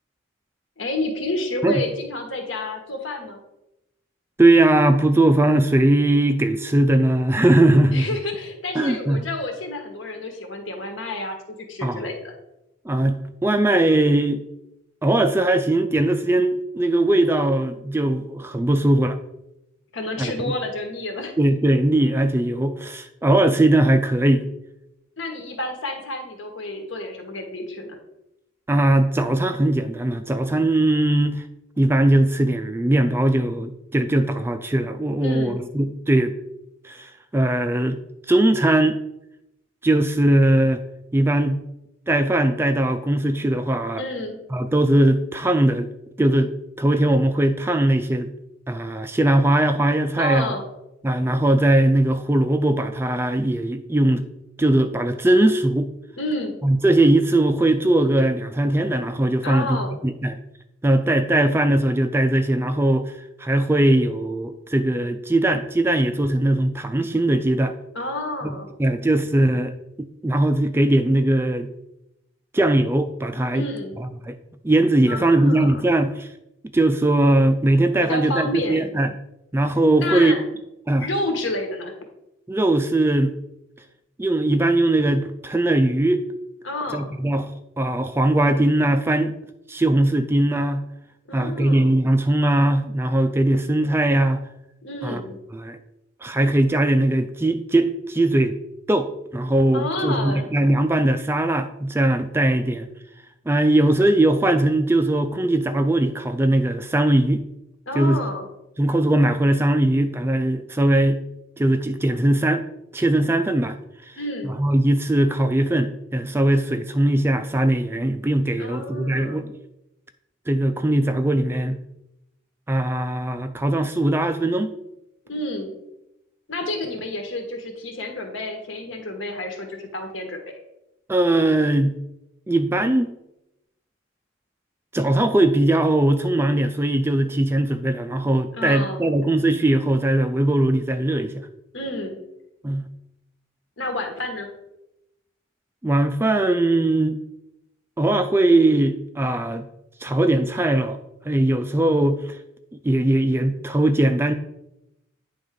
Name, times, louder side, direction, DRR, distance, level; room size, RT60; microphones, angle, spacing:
voice 1, 0.8-3.4 7.9-11.4 11.7-12.3 19.9-21.3 25.2-28.0 35.2-35.6 44.0-44.4 50.2-50.6 56.2-56.6 59.4-60.0 67.9-68.7 73.5-74.0 75.1-75.8 78.0-78.9 80.0-80.4 81.0-81.9 86.6-87.1 91.3-91.9 94.8-95.4 99.7-100.5 107.9-108.4 114.1-114.6 118.6-119.4 125.2-125.7 126.5-130.4 138.5-139.0 141.7-142.2 143.8-144.5, left 2 dB, 75° left, 3 dB, 1.5 m, -29 dB
voice 2, 4.4-8.1 8.8-9.3 11.8-12.1 12.9-14.4 15.0-19.2 20.2-20.5 21.4-24.5 28.7-31.4 31.8-36.3 36.8-38.0 38.3-39.0 39.8-40.8 41.1-41.6 42.1-44.0 44.5-45.9 46.2-46.5 46.8-48.3 48.7-50.5 51.0-54.3 54.6-55.9 56.6-60.4 60.8-67.7 68.4-69.7 70.2-71.7 72.5-73.7 74.0-74.4 74.6-76.3 76.7-79.1 79.5-80.4 80.9-81.1 82.5-83.4 84.2-86.2 86.9-89.3 89.7-90.8 91.3-94.4 95.0-95.2 95.5-95.8 96.2-98.6 98.9-102.9 103.5-107.4 107.9-108.2 108.8-111.2 111.6-112.6 112.9-113.8 114.4-119.6 120.5-121.8 122.7-124.8 131.1-132.0 132.5-133.1 134.9-141.5 142.6-142.9 145.8-147.2 148.0-149.7 150.0-151.0 151.2-152.4 152.8-154.3, right 1 dB, 10° right, 9 dB, 0.3 m, -20 dB
9.3 x 3.5 x 5.1 m, 0.88 s
head